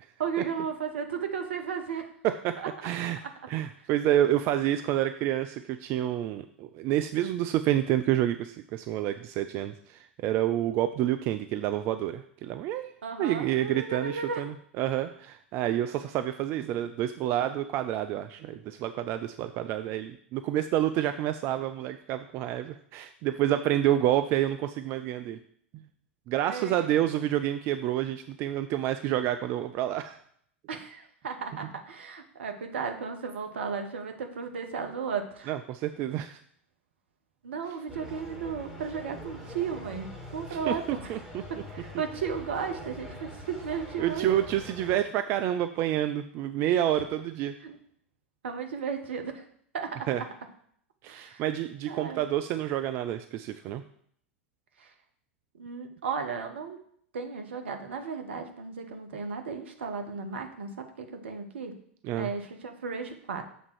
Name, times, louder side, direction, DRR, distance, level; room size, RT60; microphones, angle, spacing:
voice 1, 0.2-2.1 2.6-2.7 3.2-3.3 13.0-14.4 26.5-27.0 30.7-35.5 37.4-41.2 41.7-44.3 47.6-47.8 48.4-49.4 49.7-50.3 51.1-51.4 51.9-52.3 54.8-54.9 55.5-56.8 57.1-61.7 62.2-63.5, right 6 dB, 65° right, 6 dB, 1.0 m, -35 dB
voice 2, 2.2-2.6 2.8-3.2 3.5-12.9 13.2-25.4 26.3-30.2 35.5-36.4 40.7-41.4 44.0-47.5 50.1-50.2 51.0-53.8 62.0-62.3, right 12 dB, 35° right, 10 dB, 0.4 m, -28 dB
sound 1, 37.9-45.0, left 1 dB, 10° right, 2.3 m, -44 dB
7.1 x 3.6 x 6.3 m, 0.64 s
figure-of-eight pair, 90°, 7 cm